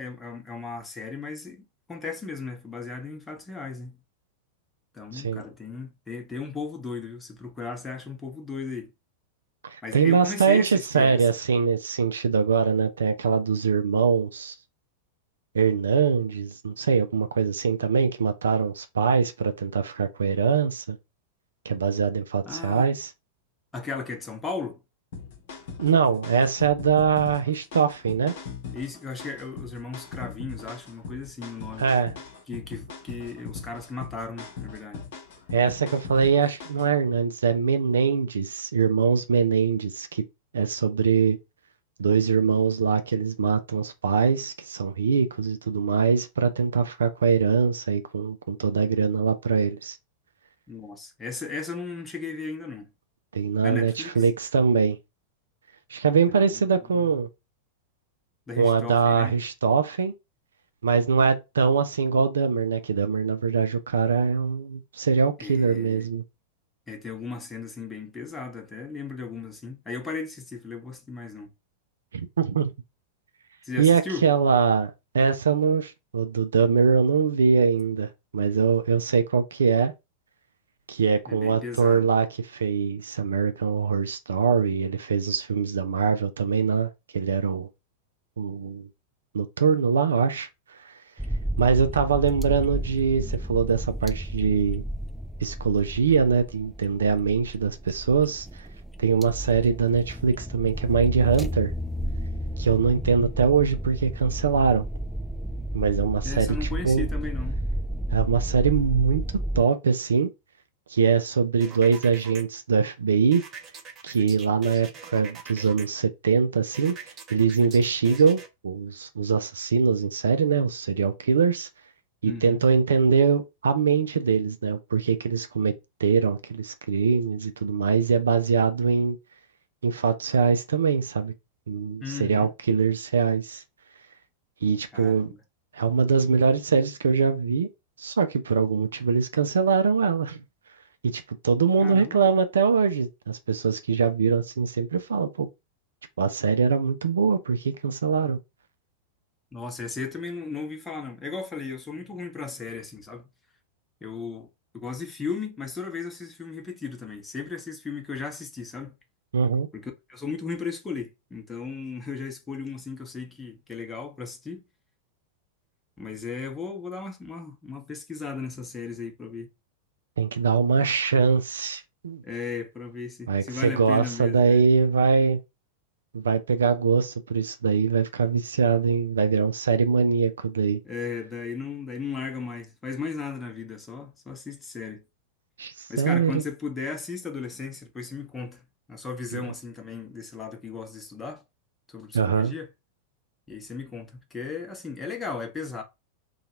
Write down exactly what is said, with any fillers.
é, é é uma série, mas acontece mesmo, né? Foi baseado em fatos reais, né? Então, cara, Sim. tem, tem, tem um povo doido, viu? Se procurar, você acha um povo doido aí. Mas Tem eu comecei a bastante assistir série essa. assim nesse sentido agora, né? Tem aquela dos irmãos Hernandes, não sei, alguma coisa assim também, que mataram os pais para tentar ficar com a herança, que é baseada em fatos Ah, reais. aquela que é de São Paulo? Não, essa é da Richthofen, né? Isso, eu acho que é os irmãos Cravinhos, acho, uma coisa assim o nome. É, Que, que, que os caras que mataram, né, na verdade. essa que eu falei, acho que não é Hernandes, é Menendez, Irmãos Menendez, que é sobre dois irmãos lá que eles matam os pais, que são ricos e tudo mais, para tentar ficar com a herança e com, com toda a grana lá para eles. Nossa, essa, essa eu não cheguei a ver ainda não. Tem É na Netflix? Netflix também. Acho que é bem parecida Hum, com, Da com a Richthofen, da né? Richthofen, mas não é tão assim igual o Dahmer, né? Que Dahmer, na verdade, o cara é um serial killer É, mesmo. é, tem algumas cenas assim bem pesadas, até lembro de algumas assim. Aí eu parei de assistir, falei, eu vou assistir mais não. Você já E assistiu? aquela. Essa eu não. O do Dahmer eu não vi ainda, mas eu, eu sei qual que é. Que é É com o bem ator pesado. lá que fez American Horror Story. Ele fez os filmes da Marvel também, né? Que ele era o, o Noturno lá, eu acho. Mas eu tava lembrando de. Você falou dessa parte de psicologia, né? De entender a mente das pessoas. Tem uma série da Netflix também que é Mind Hunter, que eu não entendo até hoje porque cancelaram. Mas é uma Essa série, eu não conheci tipo, também não. é uma série muito top, assim, que é sobre dois agentes do F B I que lá na época dos anos setenta, assim, eles investigam os, os assassinos em série, né, os serial killers, e Uhum. tentam entender a mente deles, né, o porquê que eles cometeram aqueles crimes e tudo mais, e é baseado em, em fatos reais também, sabe? Em serial Uhum. killers reais. E, tipo, Caramba. é uma das melhores séries que eu já vi, só que por algum motivo eles cancelaram ela. E, tipo, todo mundo Caramba. reclama até hoje. As pessoas que já viram, assim, sempre falam, pô, tipo, a série era muito boa, por que cancelaram? Nossa, essa aí eu também não, não ouvi falar não. É igual eu falei, eu sou muito ruim pra série, assim, sabe? Eu, eu gosto de filme, mas toda vez eu assisto filme repetido também. Sempre assisto filme que eu já assisti, sabe? Uhum. Porque eu, eu sou muito ruim pra escolher. Então eu já escolho um assim que eu sei que, que é legal pra assistir. Mas é, eu vou, vou dar uma, uma, uma pesquisada nessas séries aí pra ver. Tem que dar uma chance. É, pra ver se, Vai se que você vale a pena gosta, mesmo, né? daí vai, vai pegar gosto por isso daí, vai ficar viciado em, vai virar um série maníaco daí. É, daí não, daí não larga mais. Faz mais nada na vida, só, só assiste série. Mas, cara, quando Sério? você puder, assista Adolescência, depois você me conta. A sua visão, assim, também, desse lado que gosta de estudar, sobre Aham. psicologia. E aí você me conta. Porque, assim, é legal, é pesado.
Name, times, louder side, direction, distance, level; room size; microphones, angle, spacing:
voice 1, 0.0-4.0 4.9-8.9 9.8-11.3 22.4-22.9 23.7-24.8 28.7-31.9 32.5-35.0 50.7-52.9 53.6-54.2 56.3-56.6 57.0-57.1 58.5-59.4 65.4-66.1 66.9-71.5 73.6-74.3 81.3-82.1 106.2-107.6 122.2-122.6 132.0-132.5 134.9-135.4 141.8-142.3 149.5-153.3 154.0-154.5 154.7-158.9 159.7-164.6 166.0-169.5 172.2-174.7 180.8-185.0 185.9-191.4 191.9-192.7 193.5-195.8, left 4 dB, 15° left, 0.9 m, -36 dB
voice 2, 9.6-14.5 15.5-21.0 21.6-23.1 25.8-28.3 31.8-32.1 35.5-40.2 40.5-41.4 42.0-50.0 53.3-55.0 55.9-57.3 58.6-60.1 60.8-66.2 72.1-72.7 73.8-79.9 80.9-87.7 88.4-88.9 89.3-90.5 90.8-90.9 91.6-94.8 95.4-98.5 99.0-101.7 102.6-104.8 105.7-107.1 108.1-109.2 109.6-110.3 110.9-113.4 114.0-117.0 117.3-121.7 122.2-125.7 126.0-129.2 129.8-131.3 131.7-133.6 134.6-135.3 135.7-137.7 138.0-140.4 141.0-145.5 146.2-148.4 159.3-159.7 170.2-172.2 173.3-175.4 176.1-180.8 185.6-186.4 189.3-189.4 192.1-192.5, right 6 dB, 70° right, 0.4 m, -23 dB
sound 1, 25.1-36.9, left 5 dB, 55° left, 0.9 m, -40 dB
sound 2, 91.2-109.7, right 1 dB, ahead, 0.3 m, -32 dB
sound 3, 111.6-112.4 113.3-115.8 116.7-118.5, right 5 dB, 30° right, 0.8 m, -43 dB
2.8 x 2.3 x 4.2 m
figure-of-eight pair, 90°, 0 cm